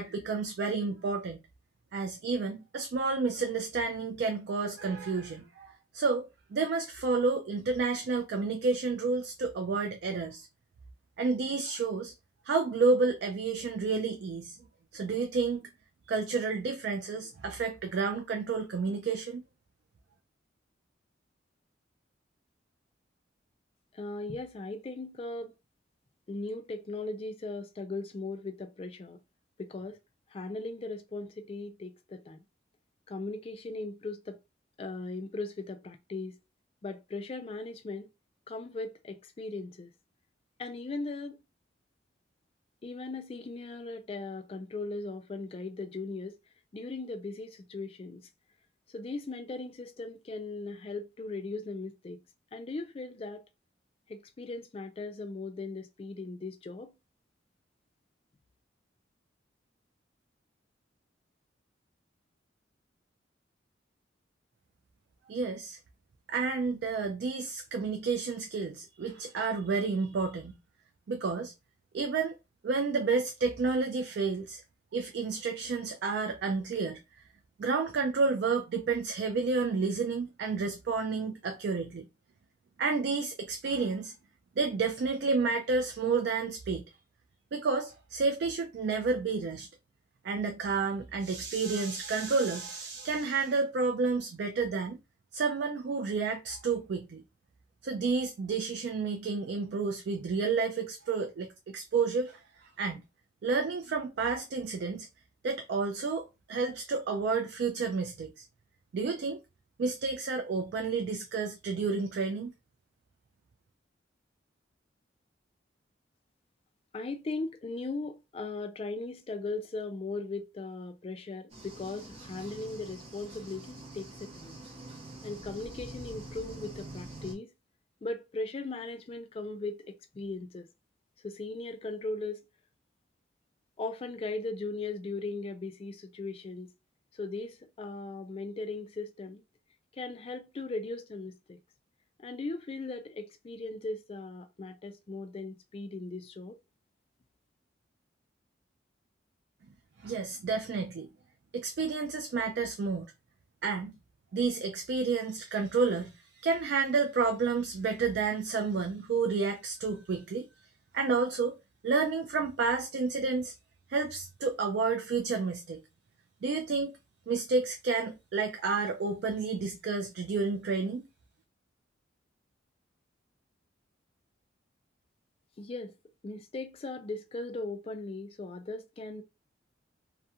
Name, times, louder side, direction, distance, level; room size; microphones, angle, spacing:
voice 1, 0.0-1.4 1.9-10.5 11.2-12.1 12.4-14.6 14.9-15.6 16.1-19.4 65.3-65.8 66.3-70.6 71.1-71.5 71.9-72.4 72.6-74.6 74.9-77.0 77.6-82.1 82.8-84.1 84.6-86.9 87.5-89.7 90.2-95.0 95.3-97.2 97.8-103.0 103.4-105.1 105.4-108.4 108.9-109.4 109.8-112.5 150.0-151.1 151.5-153.1 153.6-153.9 154.3-160.4 160.9-161.6 161.8-163.5 163.9-165.8 166.4-166.9 167.3-171.0, right 4 dB, 60° right, 0.3 m, -30 dB
voice 2, 23.9-25.5 26.3-29.2 29.6-30.0 30.3-32.4 33.1-34.4 34.8-36.4 36.8-38.1 38.5-39.9 40.6-41.4 42.8-46.4 46.7-48.3 48.9-52.2 52.5-53.4 54.1-56.9 116.9-124.5 125.2-127.5 128.0-130.7 131.2-132.4 133.8-136.7 137.1-139.4 139.9-141.6 142.2-146.6 175.6-175.9 176.2-179.2, left 3 dB, 30° left, 0.3 m, -38 dB
sound 1, 121.5-127.3, right 2 dB, 30° right, 0.6 m, -46 dB
2.3 x 2.1 x 2.8 m
head